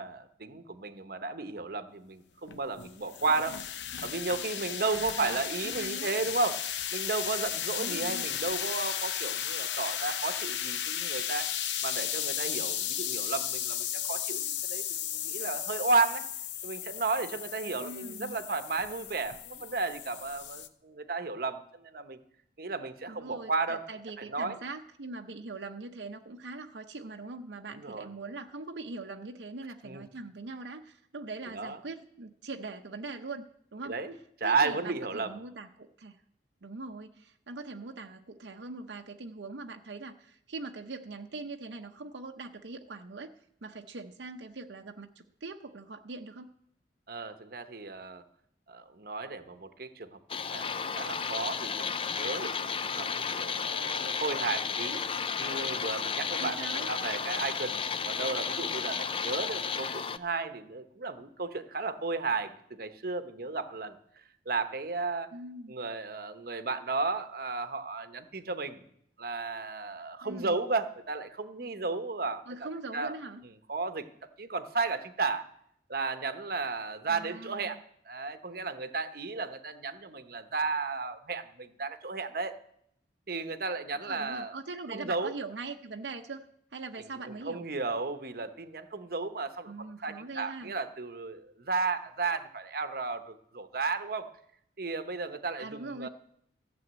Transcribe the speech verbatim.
tính của mình mà đã bị hiểu lầm thì mình không bao giờ mình bỏ qua đâu. Bởi vì nhiều khi mình đâu có phải là ý mình như thế, đúng không? Mình đâu có giận dỗi gì hay mình đâu có có kiểu như là tỏ ra khó chịu gì với người ta mà để cho người ta hiểu, ví dụ hiểu lầm mình là mình đã khó chịu, cái đấy thì mình nghĩ là hơi oan đấy. Thì mình sẽ nói để cho người ta hiểu là mình rất là thoải mái vui vẻ, không có vấn đề gì cả mà người ta hiểu lầm, cho nên là mình nghĩ là mình sẽ không Đúng bỏ rồi, qua đâu, tại, tại vì phải cái nói. cảm giác khi mà bị hiểu lầm như thế nó cũng khá là khó chịu mà đúng không? Mà bạn Đúng thì lại rồi. muốn là không có bị hiểu lầm như thế nên là phải nói Ừ. thẳng với nhau đã. Lúc đấy Thì là giải đó, quyết triệt để cái vấn đề luôn, đúng thì không? đấy, chả Thế ai thì muốn bạn bị có hiểu thể lầm. mô tả cụ thể Đúng rồi, bạn có thể mô tả cụ thể hơn một vài cái tình huống mà bạn thấy là khi mà cái việc nhắn tin như thế này nó không có đạt được cái hiệu quả nữa ấy, mà phải chuyển sang cái việc là gặp mặt trực tiếp hoặc là gọi điện được không? Ờ, thực ra thì, ờ, ờ, nói để mà một cái trường hợp cụ thể là có thì mình chỉ nhớ được một trường hợp khôi hài một tí, như vừa mình nhắc các bạn Đấy. là về cái icon, còn đâu là ví dụ như là mình nhớ được câu chuyện thứ hai thì cũng là một cái câu chuyện khá là khôi hài từ ngày xưa mình nhớ gặp một lần là cái, a, Ừm, người, ờ, người bạn đó, à, họ nhắn tin cho mình là không ừm. dấu cơ, người ta lại không ghi dấu vào, Ôi, với cả không người giấu ta luôn hả? ừm, khó dịch, thậm chí còn sai cả chính tả, là nhắn là ra đến chỗ hẹn. À, Đấy, có nghĩa là người ta ý là người ta nhắn cho mình là ra hẹn mình ra cái chỗ hẹn đấy, thì người ta lại nhắn ờ, đúng rồi. là Ơ, thế lúc đấy là không bạn có dấu. hiểu ngay cái vấn đề chưa? Hay là về sau Mình bạn mình mới hiểu? không hiểu vì là tin nhắn không dấu mà xong rồi còn Ừm, sai khó chính ghê tả, ha. nghĩa là từ ra ra thì phải là R rồi rổ giá, đúng không? Thì, ờ, bây giờ người ta lại À, đúng dùng, rồi. ờ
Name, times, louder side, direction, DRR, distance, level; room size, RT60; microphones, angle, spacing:
voice 1, 0.0-3.7 4.0-11.5 11.8-16.3 16.6-22.2 22.6-23.8 24.2-24.6 27.8-28.1 29.8-30.0 31.5-31.8 33.8-34.1 34.4-35.3 47.1-48.2 48.7-50.2 50.5-55.0 55.4-64.0 64.5-65.3 65.7-68.8 69.2-73.2 73.7-74.1 74.4-75.5 75.9-77.8 78.1-82.5 83.3-84.5 84.9-85.3 87.4-94.3 94.8-96.1, right 3 dB, 55° right, 9 dB, 0.9 m, -34 dB
sound 1, 2.5-20.7, left 10 dB, 85° left, 0.7 m, -35 dB
voice 2, 4.9-6.1 7.8-8.3 17.8-18.4 23.1-34.0 34.4-36.2 36.6-43.3 43.6-46.5 56.4-56.9 65.3-65.7 70.2-70.6 72.5-73.4 77.1-77.8 84.1-86.4 86.7-87.6 89.7-90.7 95.6-96.1, right 3 dB, 85° right, 4 dB, 0.7 m, -42 dB
sound 2, 50.3-60.2, left 6 dB, 30° left, 0.4 m, -33 dB
14.0 x 7.0 x 8.0 m, 0.73 s
head